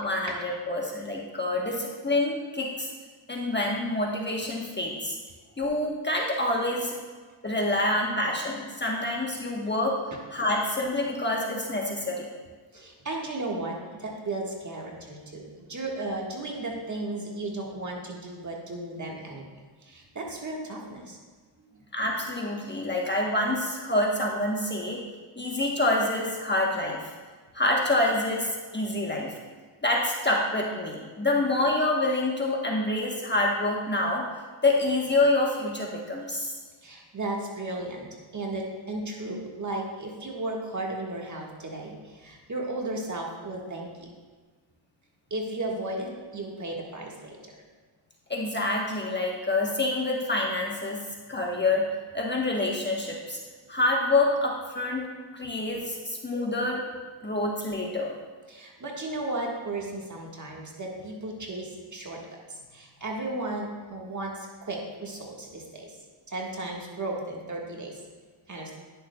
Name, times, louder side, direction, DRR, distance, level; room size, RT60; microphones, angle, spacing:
voice 1, 0.0-2.9 3.3-5.2 5.6-6.9 7.4-10.0 10.3-12.3 21.9-25.0 25.4-27.1 27.5-29.3 29.8-34.3 34.6-36.5 48.3-51.0 51.3-51.8 52.1-53.4 53.7-55.1 55.3-56.8 57.2-58.1, left 2 dB, 20° left, -2 dB, 1.1 m, -27 dB
voice 2, 12.7-21.2 21.7-21.8 36.8-44.1 45.3-47.6 58.5-66.0 66.3-68.0 68.5-68.8, right 2 dB, 35° right, -1 dB, 1.6 m, -35 dB
10.0 x 6.7 x 2.3 m, 1.4 s
cardioid pair, 65°, 49 cm